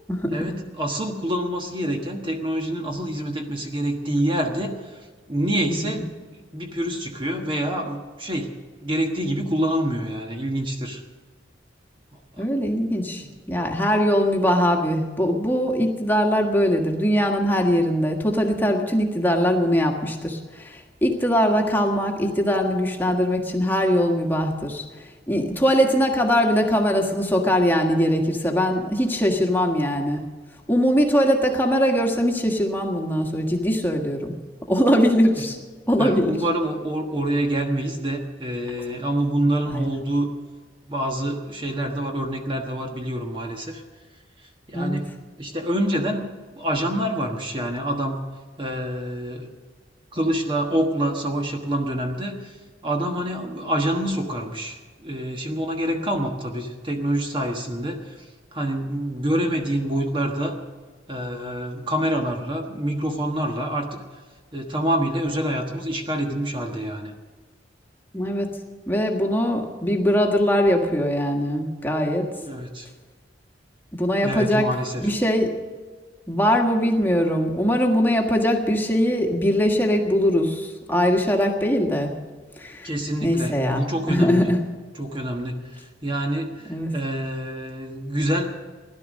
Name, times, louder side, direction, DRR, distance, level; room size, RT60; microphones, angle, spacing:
voice 1, 0.3-5.0 5.3-6.0 6.5-8.5 8.8-11.0 12.4-12.5 13.2-13.3 34.3-34.4 35.3-35.4 36.0-40.3 40.9-43.8 44.7-45.1 45.4-46.3 46.6-48.2 48.6-49.5 50.1-52.6 52.8-58.2 58.5-60.6 61.1-64.0 64.5-67.1 72.4-72.9 74.2-75.0 82.8-84.5 85.0-88.5, right 1 dB, 30° right, 2 dB, 1.3 m, -26 dB
voice 2, 5.7-6.0 12.4-24.8 25.3-30.2 30.7-34.3 34.7-35.6 35.9-36.3 39.7-39.9 44.7-45.0 55.8-56.0 68.1-68.5 68.9-72.3 73.9-74.7 75.0-75.5 76.3-82.1 82.6-82.9 83.2-84.6 86.7-86.9, equal, 10° left, 1 dB, 1.5 m, -21 dB
16.5 x 12.0 x 6.4 m, 1.4 s
head